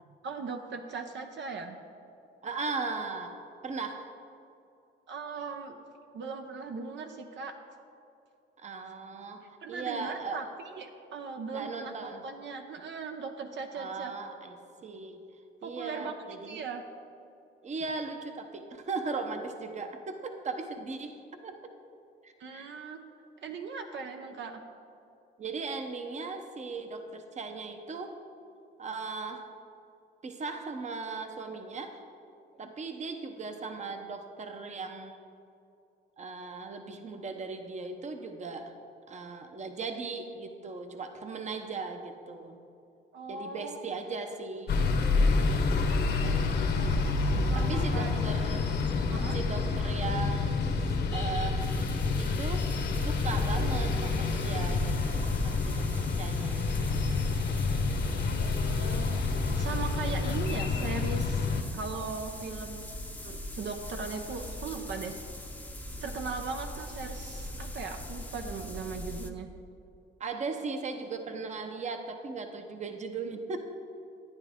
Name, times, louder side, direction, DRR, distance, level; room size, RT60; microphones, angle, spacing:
voice 1, 0.1-1.8 5.1-5.8 6.1-7.6 9.6-10.5 10.8-14.1 15.6-16.1 16.5-16.8 22.4-23.0 23.4-24.6 32.6-32.7 43.1-43.9 47.4-48.3 49.1-49.4 58.3-59.2 59.6-61.5 61.7-62.9 63.2-65.2 66.0-69.5, right 4 dB, 65° right, 4 dB, 0.8 m, -39 dB
voice 2, 2.4-4.1 8.6-10.5 11.5-12.2 13.7-14.6 14.8-15.2 15.6-16.6 17.6-21.6 22.2-22.7 25.4-28.2 28.8-29.5 30.2-32.0 32.6-35.2 36.2-38.7 39.1-42.6 43.3-45.3 46.0-46.5 47.5-48.7 49.3-50.7 51.1-51.7 52.2-52.7 53.0-57.2 70.2-73.6, right 4 dB, 35° right, 6 dB, 0.9 m, -38 dB
sound 1, 44.7-61.6, left 3 dB, 55° left, 1.1 m, -28 dB
sound 2, 51.6-69.3, left 1 dB, 5° left, 0.7 m, -41 dB
11.5 x 9.6 x 3.6 m, 2.6 s
cardioid pair, 90°, 20 cm